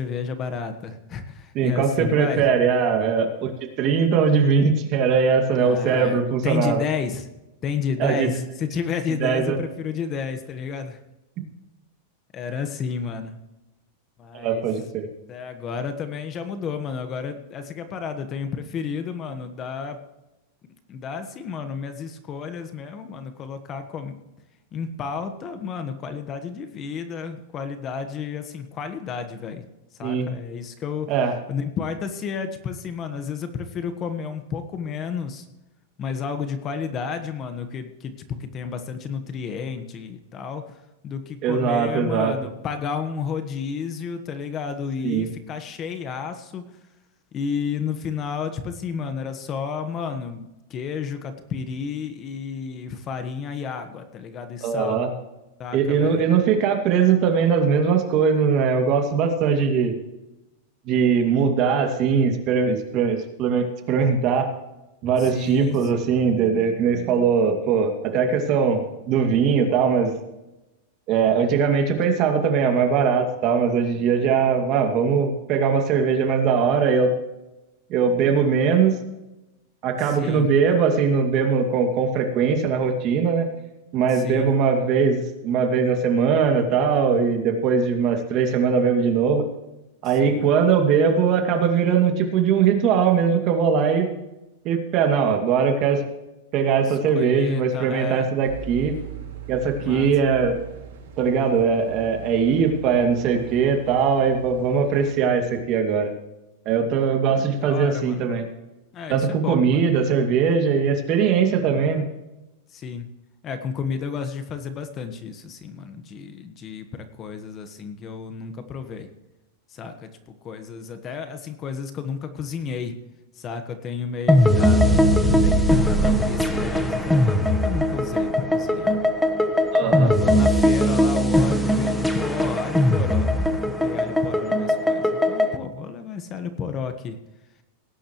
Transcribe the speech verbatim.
cerveja barata. Sim, e qual assim, você prefere? Ah, o de trinta ou de vinte? Era essa, né? O cérebro Tem de funcionava. dez? Tem de É, dez? de, Se tiver de de dez, dez eu eu- prefiro de dez, tá ligado? Era assim, mano. ah, pode Mas ser. até agora também já mudou, mano. Agora, essa que é a parada. Eu tenho um preferido, mano. Dá, dá assim, mano, minhas escolhas mesmo, mano. Colocar com- em pauta, mano, qualidade de vida, qualidade, assim, qualidade, velho. Saca? Sim. É isso que eu. É, Não importa se é tipo assim, mano. Às vezes eu prefiro comer um pouco menos, mas algo de qualidade, mano, que, que tipo, que tenha bastante nutriente e tal, do que exato, comer, mano, exato. pagar um rodízio, tá ligado? E Sim. ficar cheiaço e no final, tipo assim, mano, era só, mano, queijo, catupiry e farinha e água, tá ligado? E sal, Aham. E, saca, e não, e velho? não ficar preso também nas mesmas coisas, né? Eu gosto bastante de, de mudar, assim, exper- exper- experimen- experimentar vários Sim, tipos, sim. assim, de, de, que nem você falou, pô, até a questão do vinho e tal, mas é, antigamente eu pensava também, é mais barato e tal, mas hoje em dia já, ah, vamos pegar uma cerveja mais da hora, eu, eu bebo menos, acabo que não Sim, bebo, assim, não bebo com, com frequência na rotina, né? Mas bebo sim. uma vez, uma vez na semana, tal, e depois de umas três semanas bebo de novo. Aí Sim. quando eu bebo, acaba virando um tipo de um ritual mesmo que eu vou lá e, e pé, não, agora eu quero pegar essa cerveja, vou Escolher, tá? experimentar essa É, daqui, e essa aqui massa. é, tá ligado? É, é, é I P A, é não sei o que, tal, aí v- vamos apreciar isso aqui agora. Aí eu, tô, eu gosto de Da fazer hora, assim mano. também. É, Tanto isso é com bom, mano. comida, cerveja e experiência também, né? Sim. É, com comida eu gosto de fazer bastante isso, assim, mano. De, de ir pra coisas assim que eu nunca provei. Saca? Tipo, coisas, até assim, coisas que eu nunca cozinhei. Saca? Eu tenho meio que a. Tenho, tenho uma premissa de que, tipo, mano, eu nunca usei pra cozinhar. Mano, eu Aham. vou na feira lá, eu olho, vejo, pô, alho poró. Nunca coloquei alho poró nas coisas. Então, pô, vou levar esse alho poró aqui.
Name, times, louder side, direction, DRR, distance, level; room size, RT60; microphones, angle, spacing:
voice 1, 0.0-2.5 5.6-7.3 7.6-11.0 12.3-13.4 14.2-14.6 15.3-20.0 20.9-24.2 24.7-29.6 30.0-31.1 31.5-35.5 36.0-40.8 41.0-46.6 47.3-50.4 50.7-55.0 55.6-56.2 65.2-65.8 80.0-80.6 84.1-84.5 90.0-90.5 96.8-98.3 99.8-100.1 107.3-108.3 108.9-109.9 112.7-113.1 113.4-119.1 119.7-120.1 120.4-122.9 123.3-124.9 125.4-129.0 129.8-137.2, left 6 dB, 30° left, 9 dB, 1.3 m, -31 dB
voice 2, 1.5-3.5 3.8-6.8 8.0-8.4 9.2-9.6 14.3-15.1 30.0-30.3 31.1-31.4 41.4-42.4 45.0-45.3 54.6-55.1 55.7-60.0 60.9-64.5 65.0-70.1 71.1-77.1 77.9-79.0 79.8-83.5 83.9-89.5 90.0-94.1 94.6-96.0 96.5-99.0 99.5-100.6 101.2-106.1 106.7-108.5 109.1-112.1 129.7-130.1, right 6 dB, 40° right, 4 dB, 2.3 m, -20 dB
sound 1, 98.4-105.6, right 7 dB, 75° right, 4.1 m, -41 dB
Short chillout loop for games or layering, 124.3-135.6, left 1 dB, 5° left, 1.1 m, -20 dB
sound 2, 124.6-128.9 129.4-129.5, equal, 75° left, 3.4 m, -25 dB
18.5 x 10.0 x 3.1 m, 0.97 s
supercardioid pair, 145°, 0 cm